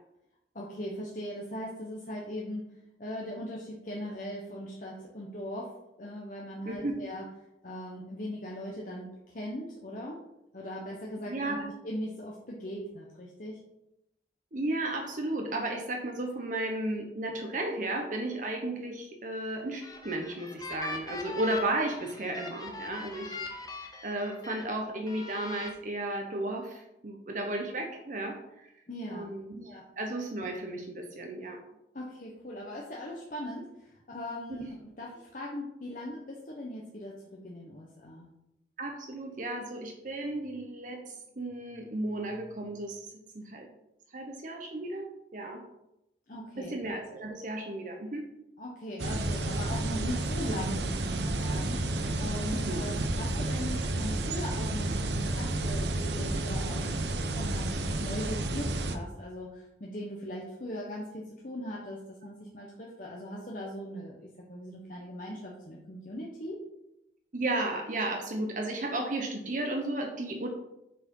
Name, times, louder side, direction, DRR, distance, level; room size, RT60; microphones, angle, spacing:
voice 1, 0.5-2.6 3.0-5.7 6.0-7.2 7.6-10.2 10.5-11.6 11.8-13.6 28.9-29.3 29.7-29.8 31.9-38.2 46.3-46.7 48.6-56.9 57.2-57.7 58.0-66.6, equal, 50° left, -3 dB, 1.2 m, -39 dB
voice 2, 6.6-7.0 11.3-11.7 14.5-28.7 29.1-31.6 34.5-34.6 38.8-43.1 43.3-43.7 44.1-45.1 45.3-45.6 46.6-48.2 52.5-52.8 67.3-70.5, right 2 dB, 45° right, 2 dB, 1.0 m, -34 dB
sound 1, 19.6-24.7 25.1-25.7, left 3 dB, 20° left, 0.9 m, -41 dB
sound 2, 49.0-59.0, right 2 dB, 75° right, 0.8 m, -31 dB
7.6 x 4.8 x 5.5 m, 0.87 s
head